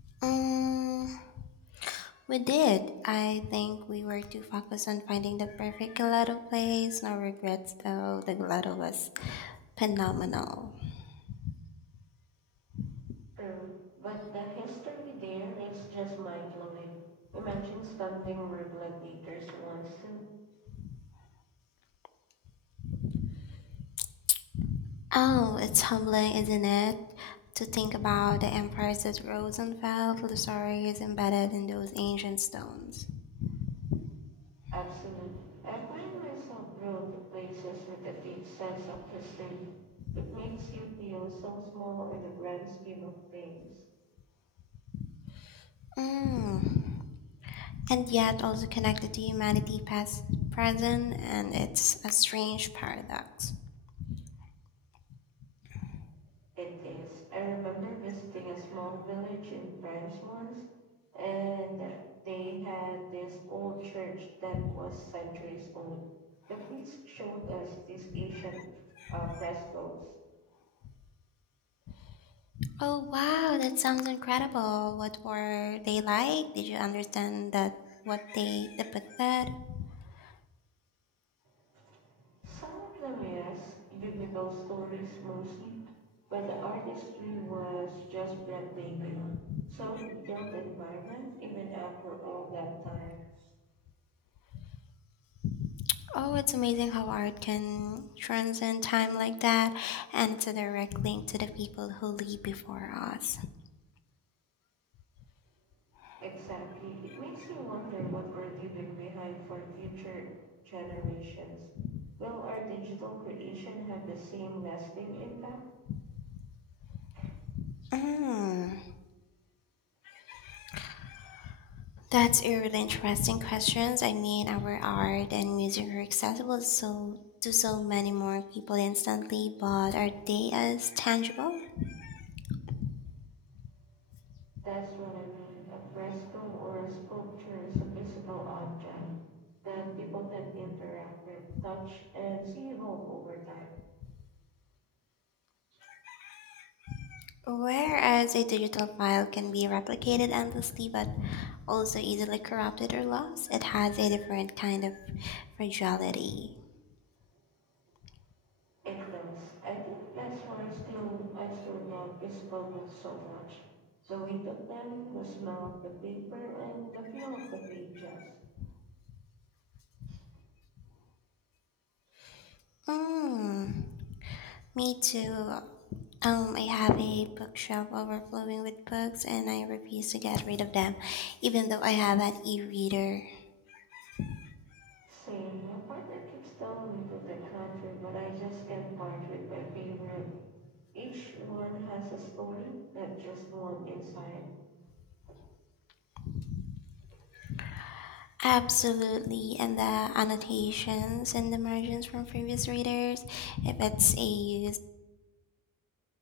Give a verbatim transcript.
Mm, we did. I think we were too focused on finding the perfect gelato place. No regrets though. The gelato was phenomenal. True, but the history there is just mind blowing. Imagine standing where gladiators once stood. Oh, it's humbling, isn't it? To think about the empires that rose and fell, the stories embedded in those ancient stones. Absolutely. I find myself drawn to places with a deep sense of history. It makes you feel so small in the grand scheme of things. Mm. And yet also connected to humanity past, present, and it's a strange paradox. It is. I remember visiting a small village in France once, and they had this old church that was centuries old. The priest showed us these ancient uh, frescoes. Oh wow, that sounds incredible. What were they like? Did you understand that what they depicted? Some of them, yes, biblical stories mostly, but the artistry was just breathtaking. So detailed environment, even after all that time. Oh, it's amazing how art can transcend time like that, and it's a direct link to the people who lived before us. Exactly. It makes you wonder what we're leaving behind for future generations. Will our digital creation have the same lasting impact? Mm, that's a really interesting question. I mean, our art and music are accessible so to so many more people instantly, but are they as tangible? That's what I mean. A fresco or a sculpture is a physical object that people can interact with, touch, and see evolve over time. Whereas a digital file can be replicated endlessly but also easily corrupted or lost, it has a different kind of fragility. It does. I think that's why I still I still love physical books so much. The weight of them, the smell of the paper, and the feel of the pages. Mm, me too. Um, I have a bookshelf overflowing with books and I refuse to get rid of them, even though I have an e reader. Same. My partner keeps telling me to the contrary, but I just can't part with my favorite. Each one has a story, not just one inside. Absolutely, and the annotations and the margins from previous readers, if it's a used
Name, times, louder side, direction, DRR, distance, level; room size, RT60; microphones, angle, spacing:
voice 1, 0.2-1.5 1.7-11.5 12.7-12.9 20.8-21.0 22.8-23.3 24.0-24.9 25.1-34.0 40.1-40.2 44.9-45.6 46.0-47.0 47.4-53.6 54.1-54.2 55.7-56.0 64.5-64.7 68.1-68.2 69.0-69.1 72.6-77.7 78.0-79.9 80.1-80.3 89.5-89.6 95.4-103.5 106.0-106.2 111.0-111.1 111.8-112.0 115.9-116.0 117.2-118.9 120.0-121.8 122.1-127.2 127.4-132.9 141.5-141.6 145.8-156.5 167.2-167.3 168.6-168.7 170.1-170.2 172.2-172.5 172.8-173.9 174.2-175.6 176.0-185.0 196.2-196.8 197.3-204.8, left 10 dB, 65° left, 14 dB, 0.6 m, -31 dB
voice 2, 13.4-17.0 17.3-20.3 34.7-39.8 40.1-43.8 56.5-60.7 61.1-66.1 66.5-68.8 69.1-70.1 81.7-85.9 86.3-89.4 89.7-93.5 106.2-111.7 112.2-115.7 117.1-117.3 134.6-139.3 139.6-143.7 149.4-149.5 158.8-163.7 164.0-168.4 170.1-170.2 185.1-190.4 190.9-194.5 195.3-195.4 197.1-197.2, right 3 dB, 80° right, -5 dB, 4.2 m, -41 dB
14.5 x 5.5 x 5.4 m, 1.2 s
cardioid pair, 150°, 35 cm